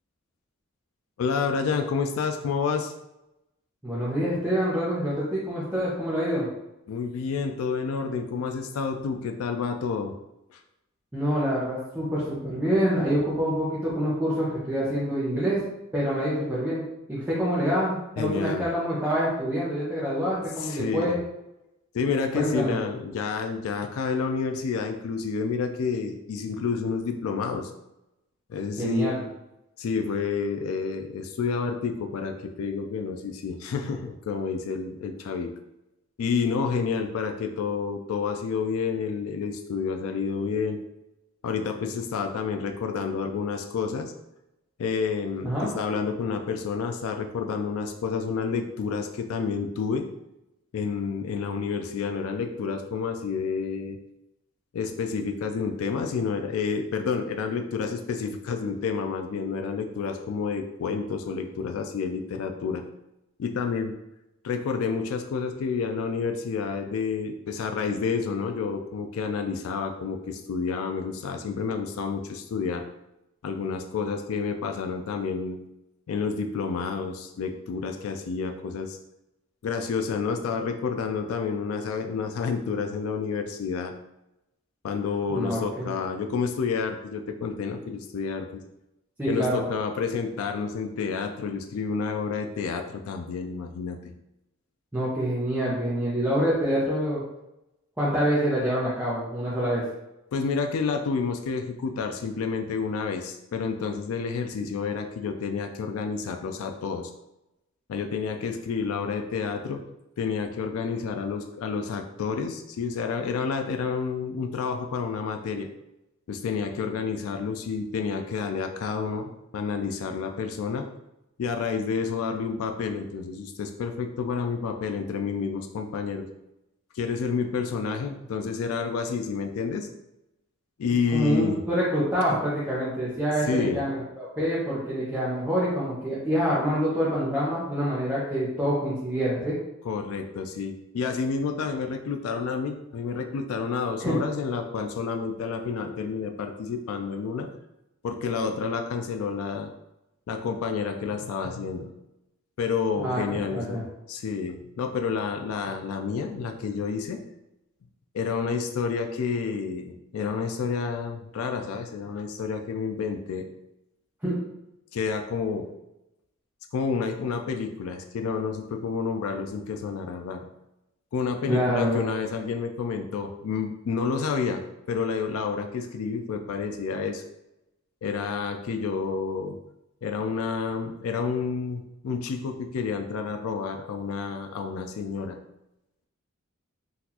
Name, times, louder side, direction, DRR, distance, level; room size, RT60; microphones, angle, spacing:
voice 1, 1.2-2.9 6.9-10.1 10.5-10.6 18.2-18.7 20.6-21.2 21.9-27.7 28.5-29.1 29.8-35.5 36.2-40.8 41.4-44.1 44.8-50.1 50.7-54.0 54.7-62.8 63.4-63.9 64.4-72.8 73.4-75.6 76.1-79.0 79.6-83.9 84.8-88.6 89.3-94.0 100.3-107.1 107.9-109.8 110.2-115.7 116.3-120.9 121.4-126.3 126.9-129.9 130.8-131.6 133.5-133.8 139.8-147.5 148.0-149.7 150.3-151.9 152.6-157.2 158.1-163.5 164.9-165.7 166.7-170.5 171.1-174.6 174.9-177.2 178.0-179.6 180.0-185.4, left 5 dB, 85° left, 5 dB, 0.3 m, -29 dB
voice 2, 3.8-6.5 11.1-15.6 15.9-16.8 17.1-21.2 22.3-22.8 28.8-29.2 45.4-45.7 85.3-85.9 89.2-89.6 94.9-97.2 98.0-99.8 131.1-139.6 144.0-144.2 153.0-153.8 164.2-164.4 171.5-172.0, equal, 10° right, -9 dB, 0.7 m, -26 dB
3.9 x 2.4 x 2.8 m, 0.90 s
head